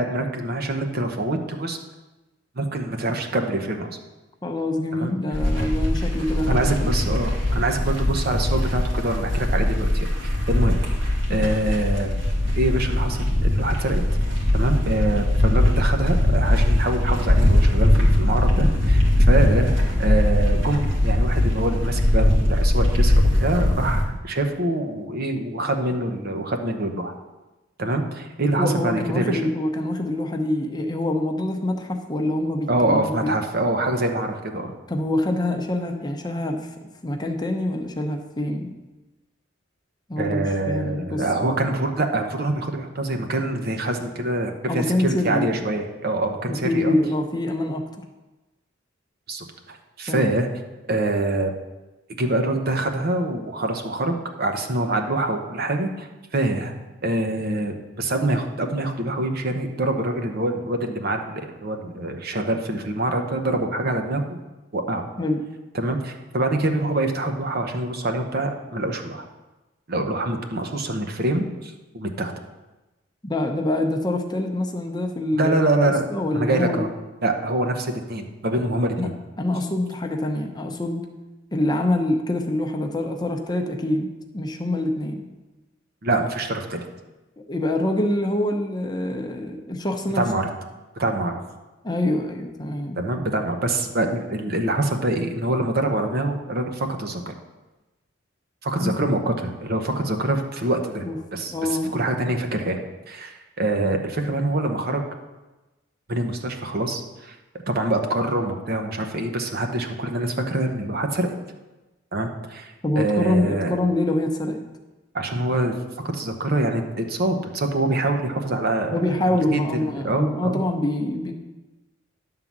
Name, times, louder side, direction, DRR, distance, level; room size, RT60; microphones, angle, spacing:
voice 1, 0.0-1.8 2.6-4.0 4.9-5.1 6.5-10.8 11.3-12.2 12.6-14.0 14.5-19.7 20.0-27.1 27.8-29.5 32.7-34.7 40.2-46.9 49.3-50.5 50.9-51.5 52.2-56.1 56.3-56.7 57.0-64.4 64.7-65.0 65.7-69.3 69.9-72.3 75.3-76.1 76.3-76.9 77.2-79.1 86.0-86.9 90.1-90.5 91.0-91.4 93.0-97.3 98.6-101.0 101.3-102.8 103.1-105.0 106.1-107.4 107.7-111.3 112.1-113.7 115.1-115.7 116.0-119.0 119.5-119.6 119.9-120.6, right 1 dB, 55° right, 4 dB, 0.9 m, -25 dB
voice 2, 4.4-6.9 11.3-11.5 28.6-33.3 34.9-36.7 37.0-38.8 40.1-41.6 44.7-45.6 46.5-47.8 50.1-50.3 65.2-65.4 73.2-75.6 76.1-76.8 79.0-79.1 79.4-81.1 81.5-84.1 84.3-85.3 87.5-90.3 91.8-93.0 98.8-99.1 101.0-101.2 101.5-102.0 112.8-114.6 118.9-121.3, left 1 dB, 20° left, 4 dB, 0.8 m, -25 dB
sound 1, 5.3-24.0, left 1 dB, 80° right, 2.0 m, -20 dB
11.0 x 3.9 x 7.2 m, 1.1 s
head